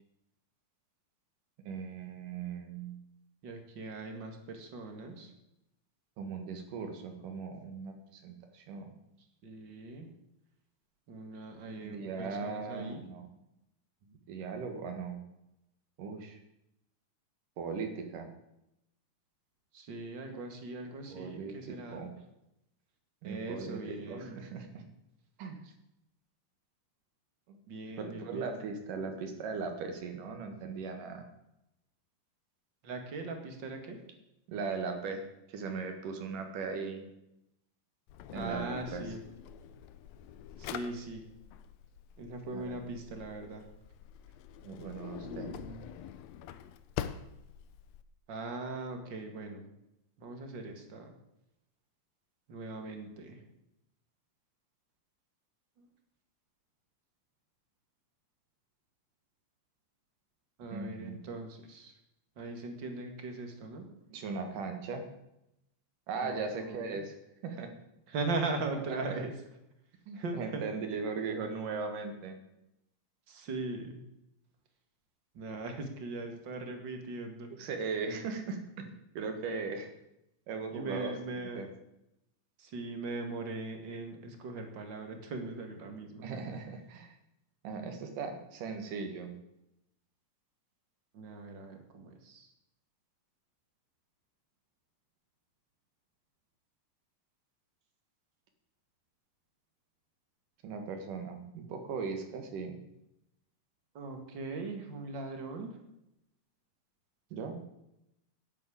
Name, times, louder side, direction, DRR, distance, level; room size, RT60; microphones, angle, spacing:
voice 1, 1.6-3.0 6.2-9.0 11.8-13.3 14.3-15.2 16.0-16.4 17.6-18.3 21.1-22.1 23.2-24.8 25.4-25.7 27.5-27.6 28.0-31.3 34.5-37.1 38.3-39.0 42.5-42.8 44.6-45.5 60.7-61.3 64.1-65.0 66.1-67.1 67.4-67.7 68.9-69.2 70.1-72.4 77.6-79.9 80.5-81.1 81.5-81.7 86.2-87.2 87.6-89.3 100.6-102.8 107.3-107.6, right 4 dB, 90° right, 5 dB, 3.3 m, -38 dB
voice 2, 3.4-5.3 9.4-10.1 11.1-13.0 19.7-22.1 23.2-24.4 27.7-28.5 32.8-34.0 38.3-39.2 40.6-41.2 42.2-43.7 45.2-45.9 48.3-49.6 50.2-51.1 52.5-53.5 55.8-55.9 60.6-62.0 62.4-63.9 66.2-67.0 68.1-69.3 70.1-70.6 73.3-74.0 75.3-77.5 80.7-81.7 82.6-86.2 91.1-92.5 103.9-105.8, right 3 dB, 40° right, 5 dB, 2.2 m, -40 dB
Drawer open or close, 38.1-48.0, left 10 dB, 75° left, 1.7 m, -45 dB
10.5 x 8.7 x 8.5 m, 0.86 s
omnidirectional pair, 3.6 m